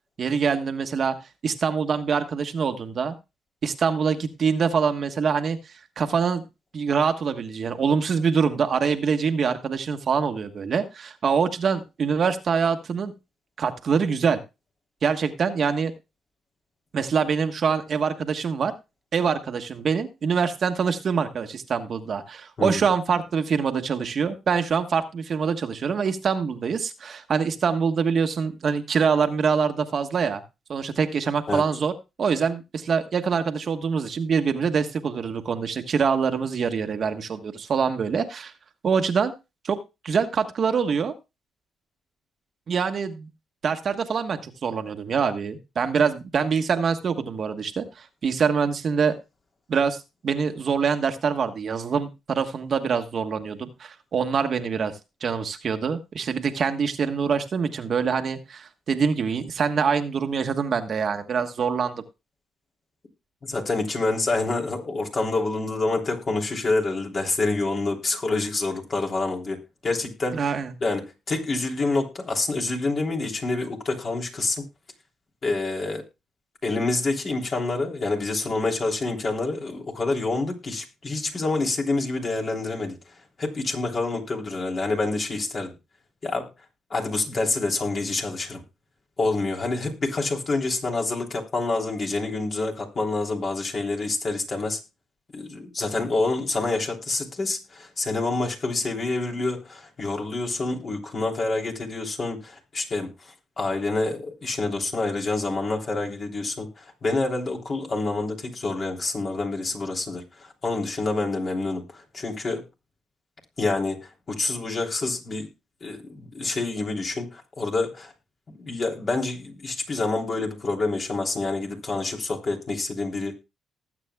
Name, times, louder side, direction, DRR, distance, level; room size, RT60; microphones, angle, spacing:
voice 1, 0.2-1.2 1.4-3.1 3.6-6.4 6.7-13.1 13.6-14.4 15.0-15.9 16.9-18.7 19.1-30.4 30.7-31.9 32.2-38.5 38.8-39.3 39.6-39.8 40.0-41.1 42.7-43.3 43.6-49.1 49.7-50.0 50.2-54.9 55.2-62.0 70.3-70.7, right 6 dB, 50° right, 7 dB, 1.2 m, -24 dB
voice 2, 63.4-70.5 70.8-74.7 75.4-76.0 76.6-82.9 83.4-85.7 86.2-86.5 86.9-88.6 89.2-94.8 95.3-112.6 113.6-114.0 114.3-115.5 115.8-118.1 118.5-123.3, left 3 dB, 40° left, 2 dB, 3.3 m, -27 dB
19.5 x 8.2 x 2.3 m, 0.26 s
cardioid pair, 90°, 0 cm